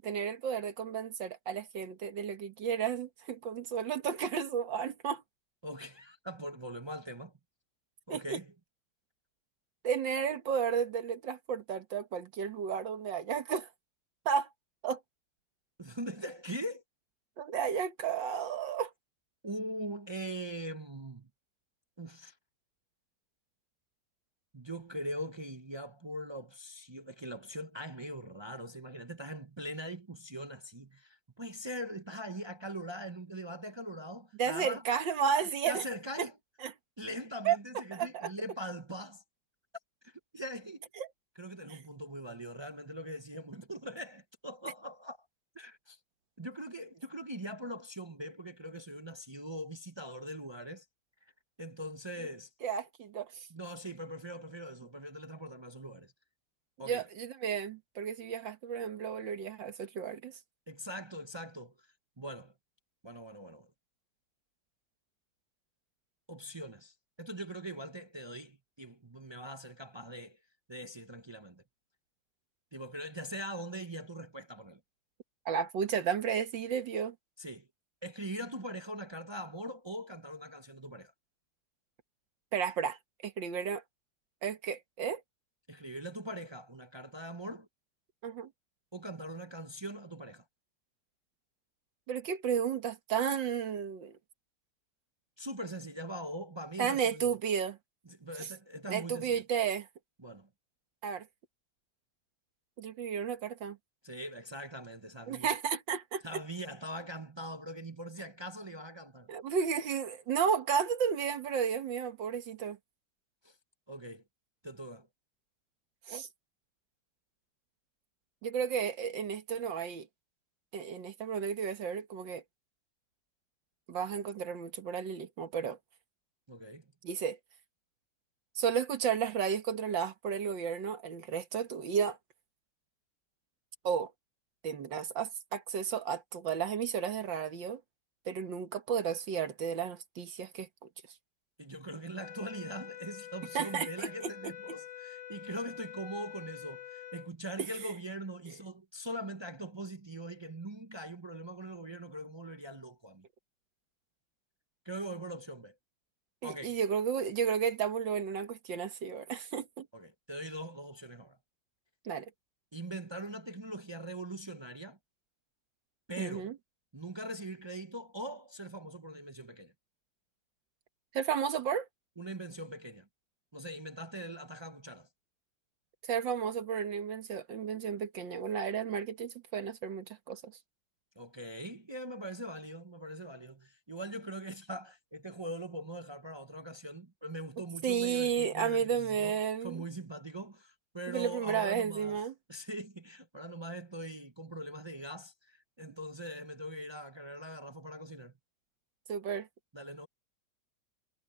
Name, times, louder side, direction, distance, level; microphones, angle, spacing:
voice 1, 0.0-5.2 8.1-8.4 9.8-13.7 14.3-14.5 14.8-15.0 17.4-18.9 34.4-35.8 36.2-36.3 36.6-36.7 37.5-37.6 37.9-38.3 41.0-41.1 41.7-41.8 52.6-53.5 56.9-60.3 75.5-77.2 82.5-83.0 83.2-83.8 84.4-85.2 88.2-88.5 92.1-94.1 96.8-97.8 98.4-98.5 98.9-99.9 101.0-101.3 102.8-103.8 105.3-106.2 109.3-112.8 116.1-116.3 118.4-120.1 120.7-122.4 123.9-125.8 127.0-127.4 128.6-132.2 133.8-134.1 134.6-137.8 138.3-140.7 143.5-144.5 147.8-147.9 156.4-159.9 162.1-162.3 166.2-166.6 171.1-171.9 176.1-180.5 187.8-189.8 191.1-192.3 199.1-199.5, right 7 dB, 90° right, 2.1 m, -33 dB
voice 2, 5.6-7.3 8.1-8.5 15.8-16.8 19.4-21.3 22.0-22.3 24.5-34.8 35.7-36.4 37.0-39.2 40.0-40.8 41.4-45.2 45.5-46.0 46.4-50.8 51.6-52.5 53.5-56.1 56.8-57.0 60.7-61.7 62.2-62.5 63.0-63.7 66.3-70.4 70.7-71.6 72.7-74.8 77.4-77.7 78.0-81.1 85.7-87.7 88.9-90.4 95.4-97.3 98.1-99.4 100.2-100.5 104.0-105.5 106.2-109.3 113.4-113.5 113.9-114.2 114.6-115.1 126.5-126.8 141.6-153.2 154.8-155.8 156.4-156.8 159.9-161.4 162.7-165.0 166.1-166.5 166.9-169.7 172.2-173.1 173.5-175.1 181.2-192.2 192.5-198.3 199.7-200.1, right 1 dB, 40° right, 0.4 m, -42 dB
sound 1, 142.2-147.3, left 11 dB, 85° left, 1.7 m, -46 dB
omnidirectional pair, 2.0 m